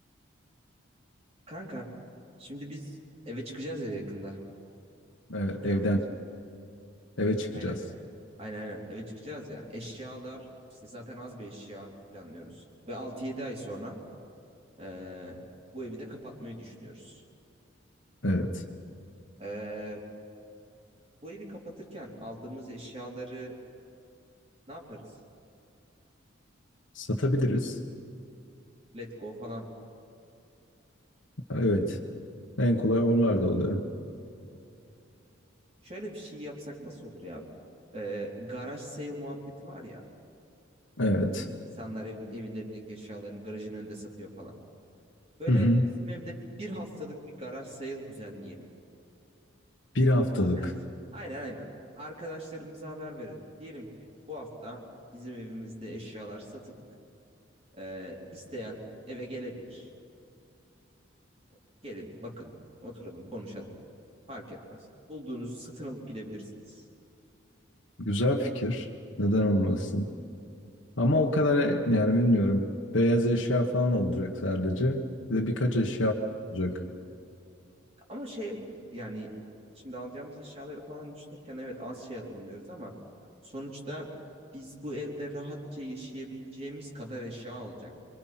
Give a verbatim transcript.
Kanka, şimdi biz eve çıkacağız ya yakında. Evet, evden eve Aynen. çıkacağız. Aynen aynen eve çıkacağız ya. Eşyalar işte zaten az bir eşya planlıyoruz. Ve altı yedi ay sonra eee, bu evi de kapatmayı düşünüyoruz. Evet. Eee, Bu evi kapatırken aldığımız eşyaları ne yaparız? Satabiliriz. Let go falan. Evet. En kolay onlar da oluyor. Şöyle bir şey yapsak nasıl olur ya? Eee garaj sale muhabbeti var ya. Evet. İnsanlar ev, evlerindeki eşyalarını garajın önünde satıyor falan. Hı Böyle hı. bizim evde bir haftalık bir garaj sale düzenleyelim. Bir haftalık. Aynen aynen. Arkadaşlarımıza haber verelim. Diyelim ki bu hafta bizim evimizde eşyalar satılık. Ee, isteyen eve gelebilir. Gelin bakın, oturalım, konuşalım. Fark etmez. Bulduğunuzu satın alıp gidebilirsiniz. Güzel fikir. Neden olmasın? Ama o kadar yani bilmiyorum. Beyaz eşya falan olacak sadece. Bir de birkaç eşya olacak. Ama şey yani şimdi alacağımız eşyaları falan düşünürken evet az şey alalım diyoruz ama sonuçta biz bu evde rahatça yaşayabileceğimiz kadar eşya alacak.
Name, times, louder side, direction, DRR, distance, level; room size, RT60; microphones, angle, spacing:
voice 1, 1.5-1.9 2.4-3.0 3.3-4.4 5.5-5.8 7.5-7.8 8.4-14.0 14.8-15.4 15.7-17.2 19.4-20.0 21.2-23.6 24.7-25.2 28.9-29.7 35.8-37.4 37.9-40.0 41.8-44.5 45.4-45.7 46.1-48.6 50.4-50.7 51.1-51.7 52.0-54.8 55.1-56.8 57.7-58.8 59.1-59.9 61.8-62.5 62.8-63.7 64.3-66.9 75.6-75.8 78.1-79.3 79.7-82.9 83.4-84.1 84.5-87.9, equal, 30° right, -2 dB, 3.6 m, -40 dB
voice 2, 5.3-6.0 7.2-7.8 18.2-18.6 26.9-27.8 31.5-32.0 32.6-33.8 41.0-41.5 45.5-45.8 49.9-50.7 68.0-68.9 69.2-70.1 71.0-72.7 72.9-76.1 76.5-76.8, left 1 dB, 70° left, -1 dB, 1.6 m, -25 dB
28.0 x 24.0 x 6.0 m, 2.6 s
head